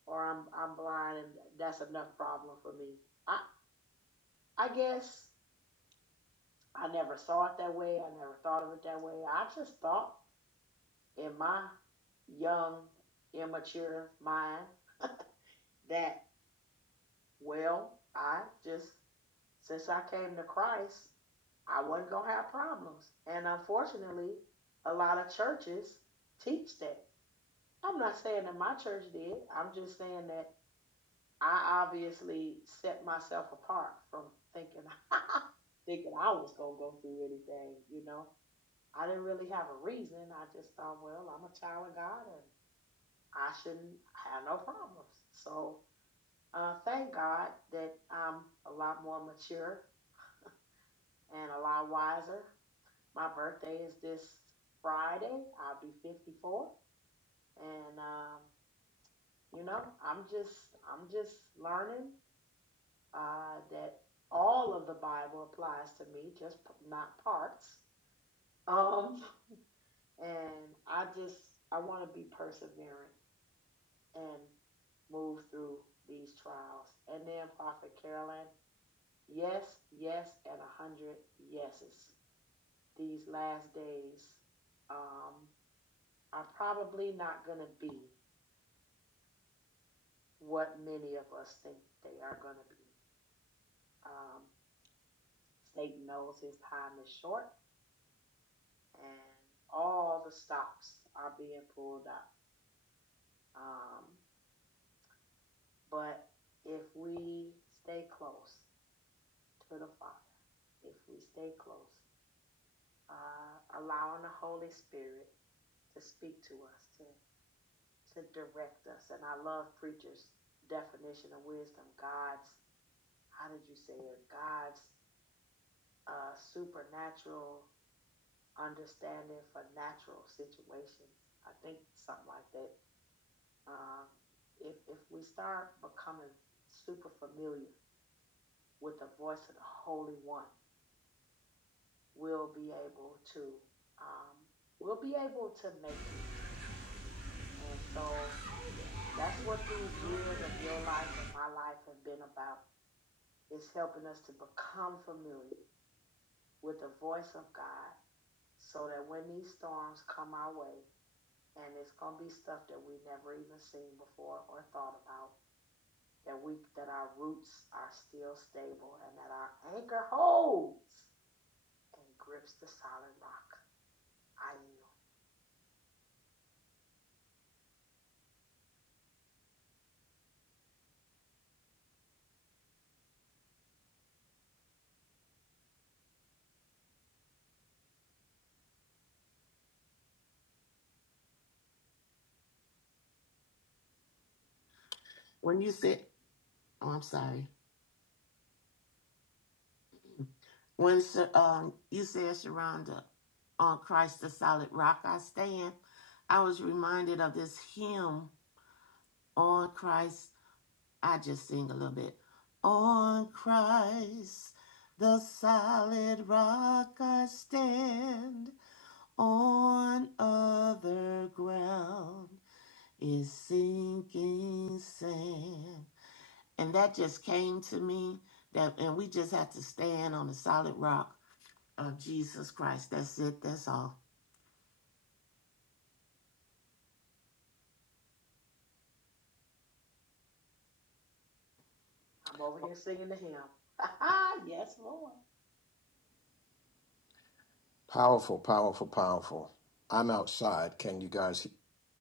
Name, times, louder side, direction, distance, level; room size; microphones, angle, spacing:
voice 1, 0.1-3.0 3.3-3.5 4.6-5.2 6.7-10.1 11.2-11.8 12.3-12.9 13.3-14.7 15.0-15.2 15.9-16.2 17.4-18.9 19.7-21.0 21.7-23.0 23.3-24.4 24.8-25.9 26.5-27.0 27.8-30.5 31.4-34.3 34.5-35.5 35.9-38.2 38.9-42.4 43.3-45.0 45.5-45.8 46.5-49.8 50.2-50.3 51.3-52.5 53.1-54.3 54.8-56.7 57.6-58.4 59.5-62.1 63.1-63.9 64.3-66.5 66.8-67.6 68.7-69.3 70.2-71.3 71.7-73.1 74.1-74.5 75.1-75.8 76.1-78.5 79.3-81.9 83.0-84.2 84.9-85.4 86.3-88.1 90.4-91.8 92.0-92.6 94.0-94.4 95.8-97.5 99.0-99.3 99.7-102.2 103.5-104.0 105.9-106.2 106.7-107.5 107.9-108.5 109.7-110.2 110.8-111.8 113.1-115.3 116.0-116.7 117.0-117.1 118.2-120.1 120.7-121.7 122.0-122.4 123.3-123.6 123.9-124.7 126.1-127.6 128.6-130.2 130.7-130.9 131.6-131.8 132.1-132.7 133.7-134.1 134.6-135.7 136.0-136.3 136.9-137.7 138.8-140.5 142.2-143.6 144.0-144.3 144.8-146.0 147.6-148.4 149.2-152.6 153.5-155.5 156.6-157.9 158.6-160.8 161.6-165.3 166.3-170.7 172.3-173.4 174.4-174.7 242.3-243.5 243.8-245.2, equal, 20° right, 1.9 m, -40 dB
sound 1, 145.9-151.3, right 1 dB, 45° right, 7.7 m, -44 dB
voice 2, 195.4-196.0 196.8-197.5 200.2-203.0 203.6-208.3 209.4-210.3 211.0-212.1 212.6-231.1 231.8-233.9, left 5 dB, 65° left, 0.5 m, -32 dB
voice 3, 247.9-249.5 249.9-251.5, left 2 dB, 15° left, 0.6 m, -31 dB
15.5 x 10.5 x 2.5 m
head